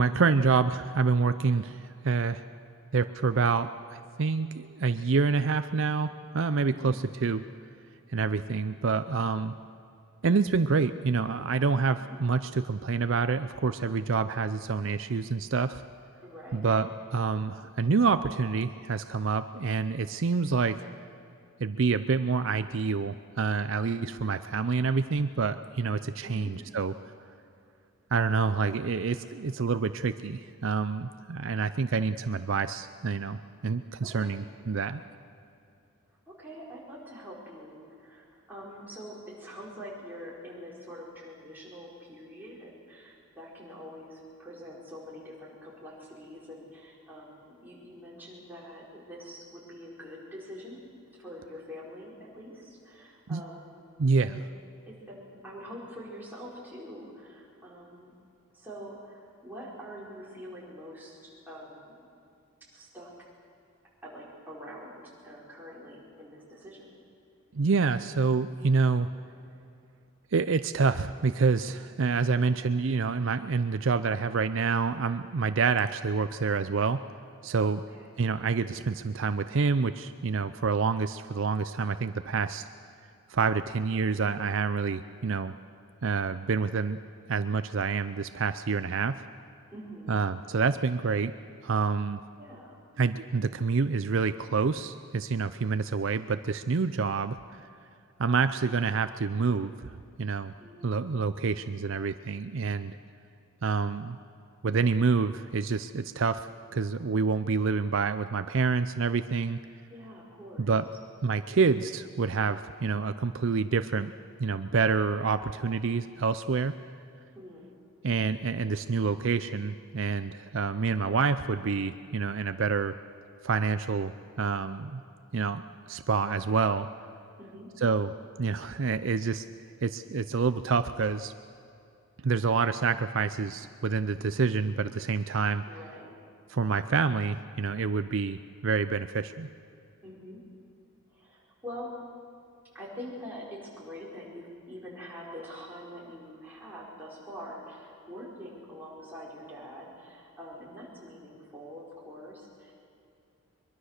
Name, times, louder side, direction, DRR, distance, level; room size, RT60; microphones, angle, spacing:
voice 1, 0.0-2.4 2.9-7.4 8.1-9.6 10.2-15.8 16.5-20.8 21.6-27.1 28.1-35.0 53.3-53.4 54.0-54.4 67.5-69.1 70.3-77.0 77.4-77.8 78.2-82.6 83.3-85.5 86.0-87.0 87.3-89.2 90.1-91.3 91.6-92.2 93.0-97.7 98.2-100.5 100.8-103.0 103.6-104.2 104.6-109.6 110.6-110.9 111.2-114.1 114.4-116.7 118.0-122.9 123.4-125.0 125.3-125.6 125.9-126.9 127.8-128.1 128.4-129.4 129.8-131.3 132.2-135.6 136.5-139.5, right 5 dB, 65° right, 11 dB, 0.5 m, -27 dB
voice 2, 16.2-16.8 23.8-24.2 26.2-26.5 34.0-34.3 36.3-50.8 51.1-53.8 54.2-54.5 54.9-58.1 58.5-61.9 62.7-63.1 64.0-66.9 77.6-78.1 89.7-90.2 92.4-92.8 100.6-101.2 109.9-110.7 117.3-117.7 127.4-127.7 135.7-136.1 140.0-140.4 141.1-141.9 142.7-152.7, equal, 10° right, -6 dB, 4.6 m, -45 dB
23.0 x 22.5 x 6.6 m, 2.5 s
head